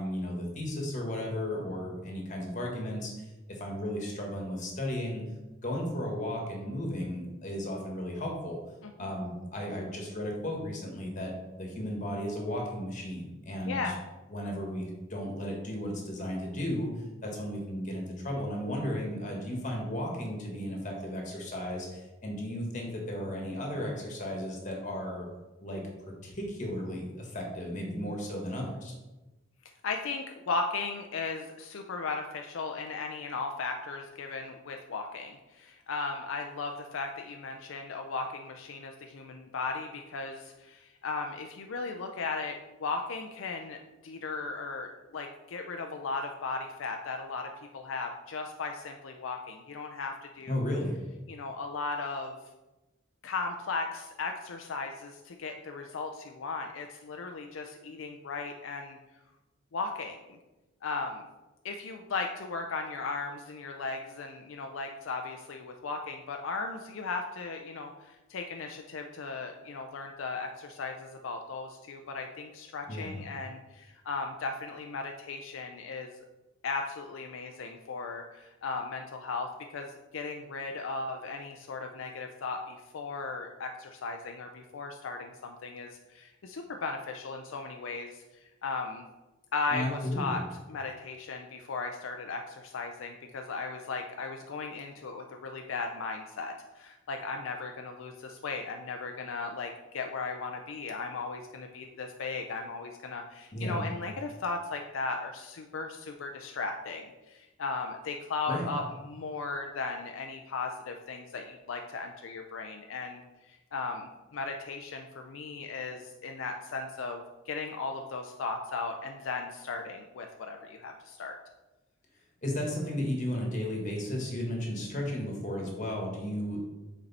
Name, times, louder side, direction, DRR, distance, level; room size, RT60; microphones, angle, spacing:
voice 1, 0.0-5.2 5.6-8.6 9.0-13.8 14.3-16.9 17.2-25.3 25.6-25.8 26.2-28.9 50.5-51.0 72.9-73.2 89.7-90.4 103.5-103.8 108.5-108.7 122.4-126.6, left 1 dB, 40° left, 0 dB, 1.5 m, -34 dB
voice 2, 13.6-14.0 29.8-43.8 44.0-50.7 51.3-52.4 53.2-59.0 59.7-60.4 60.8-61.3 61.6-76.1 76.6-89.0 89.5-90.4 90.7-113.2 113.5-121.4, left 4 dB, 75° left, 4 dB, 0.5 m, -36 dB
6.6 x 4.4 x 4.2 m, 1.1 s
head